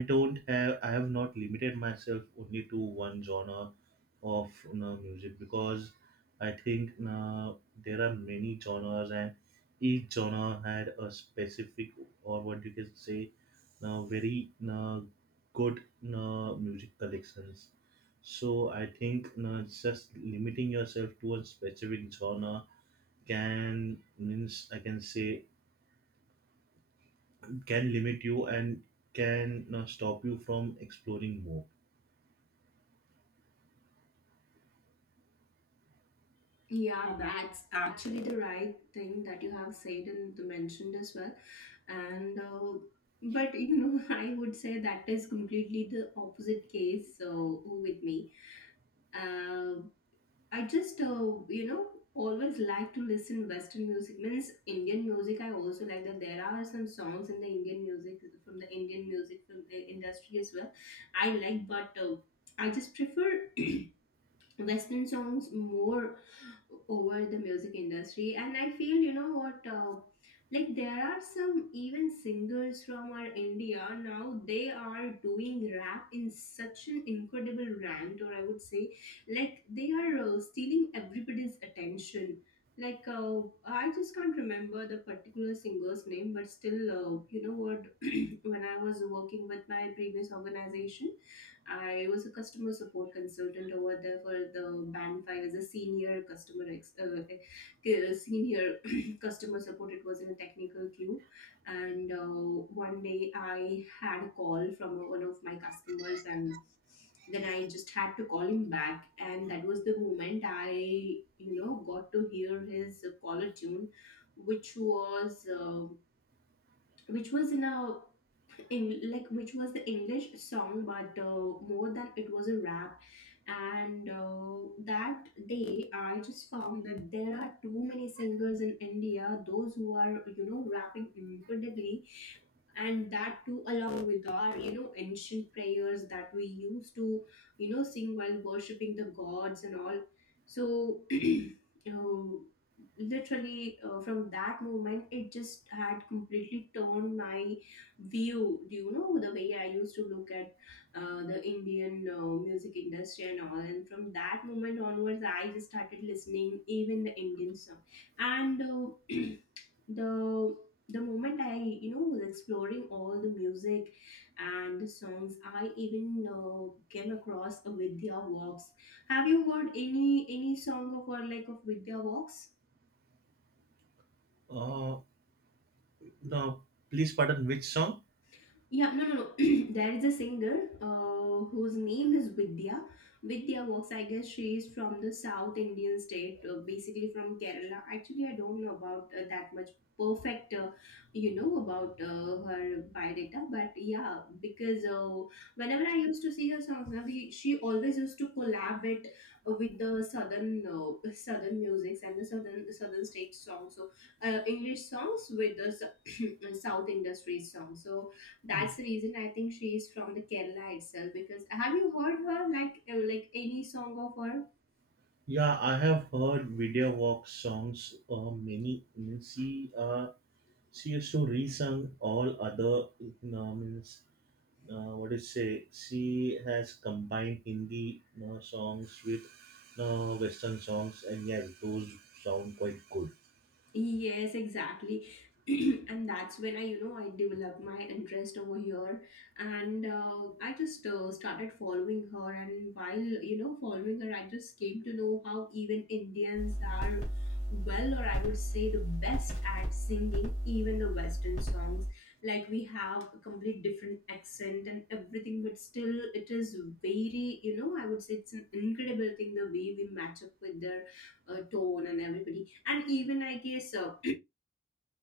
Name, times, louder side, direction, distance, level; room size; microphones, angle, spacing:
voice 1, 0.0-3.7 4.2-5.9 6.4-9.3 9.8-13.3 13.8-15.1 15.5-17.7 18.2-22.6 23.3-25.4 27.4-28.8 29.1-31.6 106.0-106.2 106.5-106.6 107.5-107.6 128.2-128.3 174.5-175.0 176.0-176.6 176.9-178.0 208.5-208.7 215.3-220.1 220.7-224.0 224.6-233.1, right 4 dB, 50° right, 0.4 m, -34 dB
voice 2, 36.7-42.9 43.2-48.7 49.1-49.9 50.5-62.2 62.6-63.9 64.6-82.4 82.8-106.6 107.3-115.9 117.1-118.1 118.5-132.4 132.7-140.0 140.5-141.5 141.8-142.5 143.0-172.5 178.7-189.7 190.0-214.5 233.7-247.1 247.5-264.1, left 2 dB, 85° left, 0.8 m, -35 dB
sound 1, 246.3-251.9, equal, 35° left, 1.3 m, -34 dB
4.0 x 2.1 x 2.3 m
head